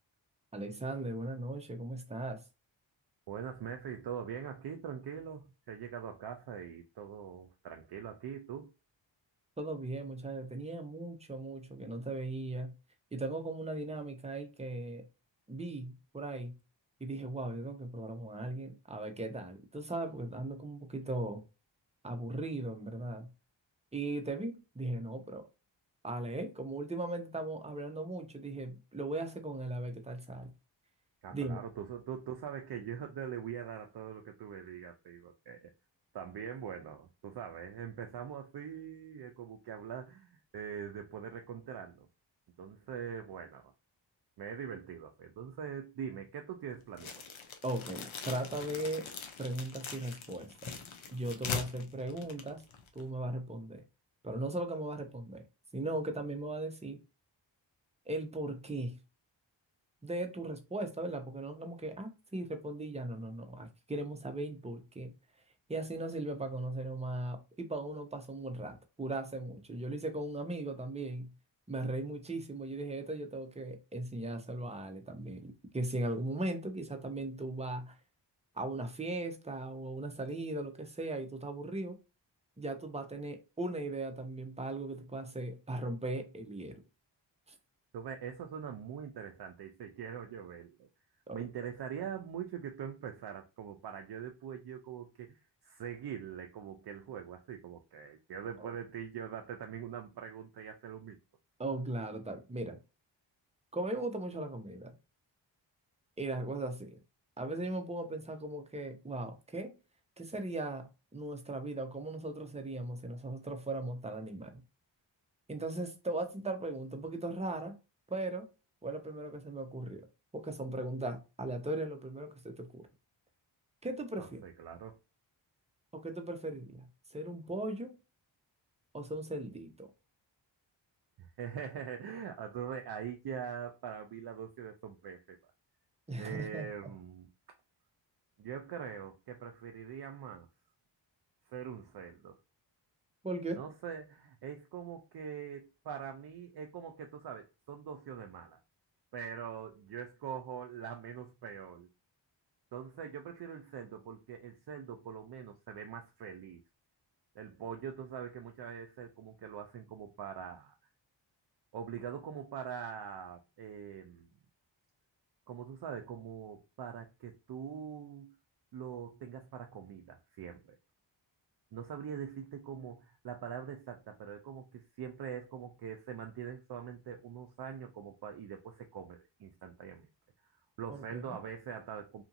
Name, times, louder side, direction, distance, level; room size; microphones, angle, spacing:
voice 1, 0.5-2.4 9.6-12.7 13.1-15.1 15.5-16.5 17.0-21.4 22.0-23.3 23.9-25.5 26.0-30.5 31.3-31.6 47.6-49.1 49.4-50.7 51.1-52.6 52.9-53.8 54.2-55.4 55.7-57.0 58.1-59.0 60.0-65.1 65.7-71.3 71.7-78.0 78.5-82.0 82.6-86.8 91.3-91.4 98.6-98.7 101.6-102.8 103.7-104.9 106.2-107.0 107.4-109.8 110.2-114.6 115.5-117.8 118.1-118.5 118.8-120.1 120.3-122.9 123.8-124.4 125.9-128.0 128.9-129.9 136.1-136.9 143.2-143.6 180.9-181.4, right 2 dB, 15° right, 0.6 m, -38 dB
voice 2, 3.3-8.7 31.2-35.7 36.1-42.1 42.6-43.7 44.4-47.2 87.9-90.9 91.3-101.2 124.2-125.0 131.2-135.4 136.2-137.3 138.4-140.5 141.5-142.4 143.6-148.6 149.1-151.9 152.7-156.6 157.4-160.7 161.7-164.3 165.5-168.3 168.7-170.8 171.7-180.1 180.8-182.2, right 8 dB, 55° right, 0.5 m, -43 dB
opening chips, 47.0-53.1, left 6 dB, 85° left, 0.7 m, -42 dB
2.9 x 2.6 x 2.5 m
cardioid pair, 70°, 47 cm